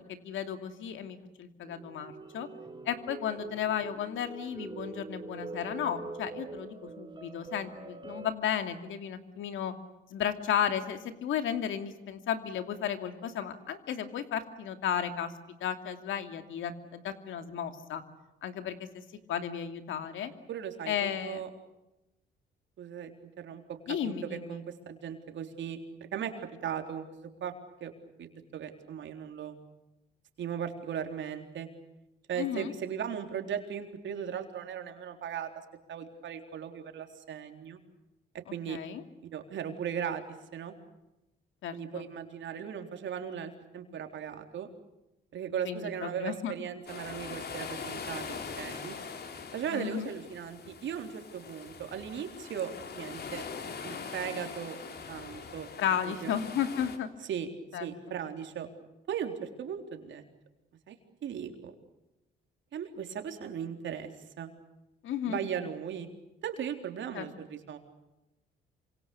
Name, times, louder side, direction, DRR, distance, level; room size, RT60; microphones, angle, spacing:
voice 1, 0.0-2.5 2.9-9.7 10.1-15.3 15.6-18.0 18.4-19.0 19.3-20.3 20.9-21.4 23.9-24.6 32.4-32.7 38.7-39.0 41.6-42.0 45.6-46.5 49.7-50.1 55.8-57.1 57.7-57.9 65.0-65.4 67.1-67.3, left 9 dB, 80° left, 8 dB, 2.6 m, -34 dB
sound 1, 1.6-8.3, right 3 dB, 25° right, 3.1 m, -44 dB
voice 2, 20.5-21.5 22.8-25.8 26.1-26.3 26.6-27.0 27.4-27.5 27.8-27.9 28.2-29.5 30.4-31.7 32.3-35.5 35.9-37.8 38.5-38.8 39.3-40.2 40.5-40.7 41.7-44.7 45.3-49.0 49.5-53.4 53.8-54.8 55.1-55.7 56.0-56.4 57.2-57.5 57.8-58.7 59.1-60.2 60.9-61.0 61.2-61.7 62.7-64.1 64.4-64.5 65.3-66.1 66.4-67.8, right 8 dB, 70° right, 5 dB, 3.9 m, -37 dB
sound 2, 46.9-57.0, left 5 dB, 55° left, 3.7 m, -42 dB
27.5 x 25.5 x 7.1 m, 0.97 s
cardioid pair, 90°, 20 cm